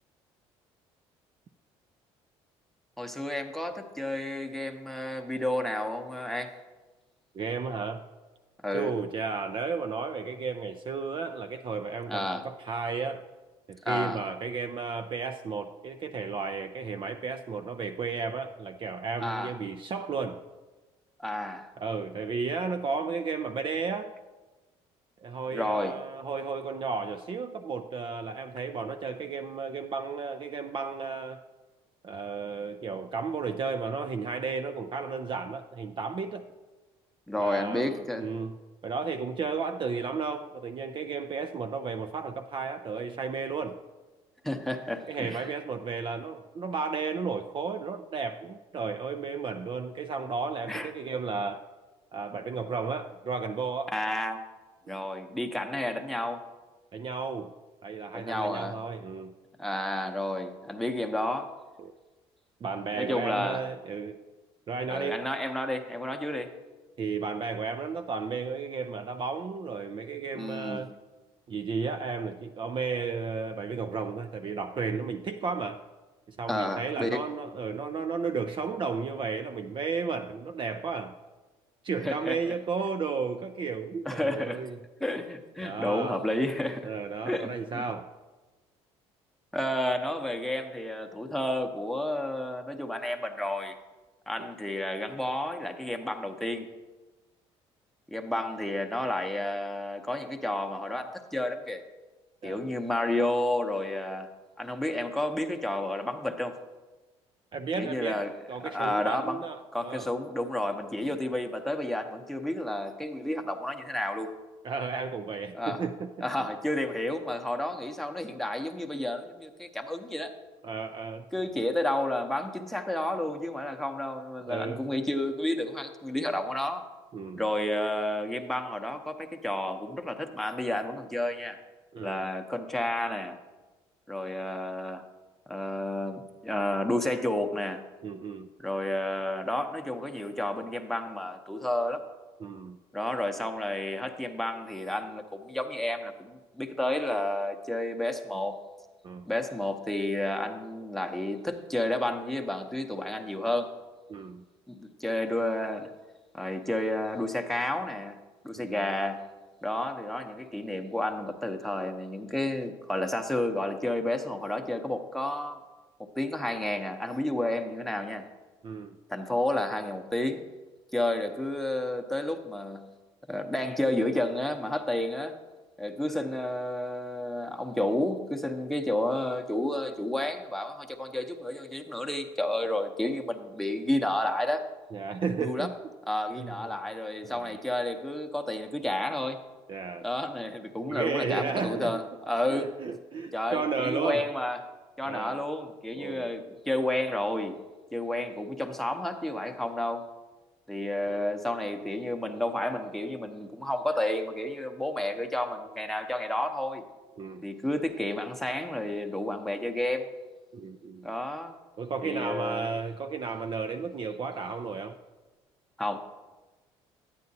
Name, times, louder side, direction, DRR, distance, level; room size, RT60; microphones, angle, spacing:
voice 1, 3.0-6.5 8.6-8.9 12.1-12.5 13.8-14.2 19.2-19.5 21.2-21.7 25.5-26.0 37.3-38.3 44.4-45.4 50.7-50.9 53.9-54.4 54.9-56.4 58.1-58.8 59.6-61.5 63.0-63.7 64.9-66.5 70.3-70.9 76.5-77.2 82.0-82.4 84.0-84.6 85.0-86.9 87.2-87.9 89.5-93.8 94.3-96.7 98.1-101.8 102.4-104.3 104.6-106.6 107.8-108.3 108.6-109.4 109.7-114.3 115.5-115.8 116.2-120.3 121.3-126.8 127.4-131.6 132.0-133.4 134.1-135.0 135.5-137.8 138.6-142.0 142.9-148.6 149.3-153.7 154.7-155.9 156.3-158.2 158.4-159.2 159.6-165.6 166.0-168.3 169.1-170.4 170.9-172.9 173.3-175.4 175.8-184.7 185.4-185.7 186.1-189.4 190.0-192.0 192.3-192.7 193.3-194.6 195.0-197.6 197.9-200.1 200.7-206.9 207.4-210.1 211.0-211.6 212.0-212.7 215.8-216.0, left 1 dB, ahead, 4 dB, 0.8 m, -31 dB
voice 2, 7.3-8.1 8.7-13.2 13.7-20.4 21.8-24.1 25.2-31.4 32.0-36.5 37.4-38.6 38.8-43.8 45.1-51.6 52.1-53.9 54.9-55.0 56.9-57.5 57.8-59.3 61.8-61.9 62.6-64.2 64.7-65.2 67.0-70.9 71.5-75.8 76.3-81.1 81.8-84.8 85.6-86.2 86.8-88.1 94.4-94.5 102.4-102.6 107.5-108.2 108.5-110.1 111.0-111.1 114.6-116.1 120.6-121.3 124.5-124.8 127.1-127.4 131.9-132.2 138.0-138.5 142.4-142.8 149.0-149.3 154.1-154.4 158.6-158.8 168.6-169.0 184.9-185.7 186.4-186.7 187.2-187.5 189.7-190.0 190.9-192.0 192.5-194.3 195.0-195.4 196.0-196.3 201.1-201.3 207.2-207.4 210.5-211.1 211.8-215.0, right 5 dB, 40° right, 7 dB, 0.4 m, -33 dB
9.5 x 9.1 x 2.7 m, 1.2 s
hypercardioid pair, 60°, 14 cm